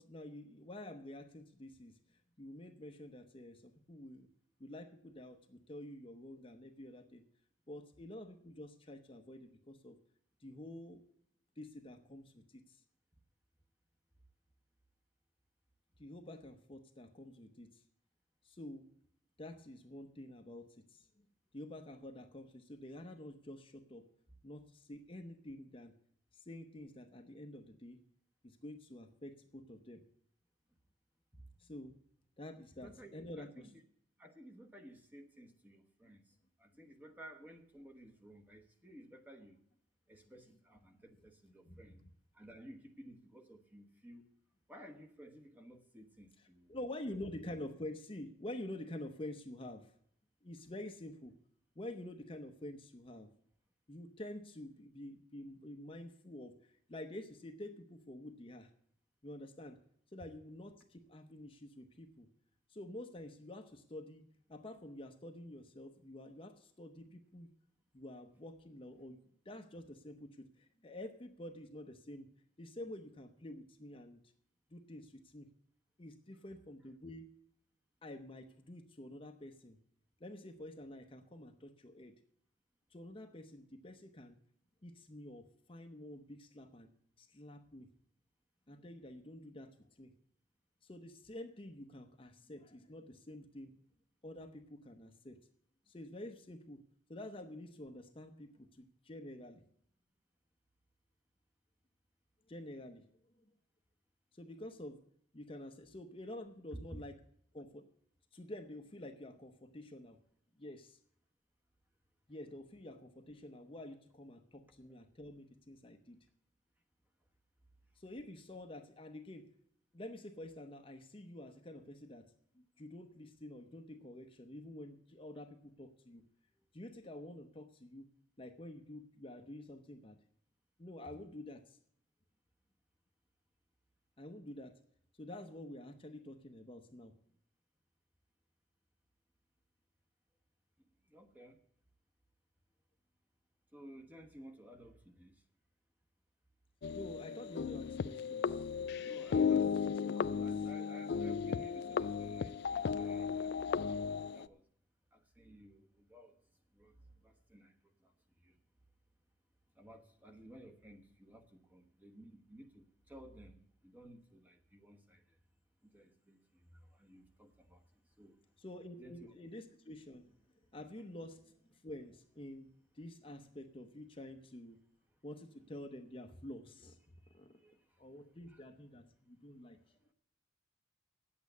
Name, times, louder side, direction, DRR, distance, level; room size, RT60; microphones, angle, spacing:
voice 1, 0.0-4.3 4.6-7.2 7.7-10.0 10.4-11.0 11.6-12.8 16.0-17.8 18.4-18.9 19.4-21.3 21.5-24.1 24.4-26.0 26.3-28.0 28.4-30.0 31.6-32.0 32.4-33.7 41.6-41.8 46.7-49.9 50.4-51.4 51.8-53.3 53.9-58.7 59.2-59.8 60.1-62.3 62.7-64.2 64.5-67.5 67.9-72.3 72.6-74.2 74.7-75.5 76.0-77.3 78.0-79.8 80.2-82.2 82.9-84.4 84.8-86.9 87.2-87.9 88.7-90.1 90.8-93.7 94.2-95.4 95.9-96.8 97.1-99.6 102.5-103.1 103.3-103.4 104.3-105.1 105.3-107.2 107.5-107.9 108.3-110.2 110.6-111.0 112.3-116.2 118.0-119.5 119.9-126.2 126.7-128.1 128.4-130.2 130.8-131.8 134.2-134.8 135.2-137.1 146.9-148.7 149.4-150.5 168.6-170.3 170.7-172.7 172.9-174.8 175.2-177.0 177.3-177.6 178.0-180.0, left 1 dB, 30° left, 5 dB, 0.8 m, -49 dB
voice 2, 32.8-33.8 34.2-39.6 40.1-42.0 42.3-44.3 44.7-46.8 47.2-47.3 106.7-107.0 114.8-115.0 141.1-141.6 143.7-145.4 149.0-149.7 150.0-154.6 155.1-156.4 156.7-158.5 159.7-165.4 165.8-168.4 169.0-169.3 177.2-178.0 178.5-178.6, right 1 dB, 10° right, 3 dB, 1.1 m, -56 dB
sound 1, 146.8-154.4, left 6 dB, 55° left, 0.4 m, -35 dB
9.4 x 8.5 x 8.1 m, 0.68 s
head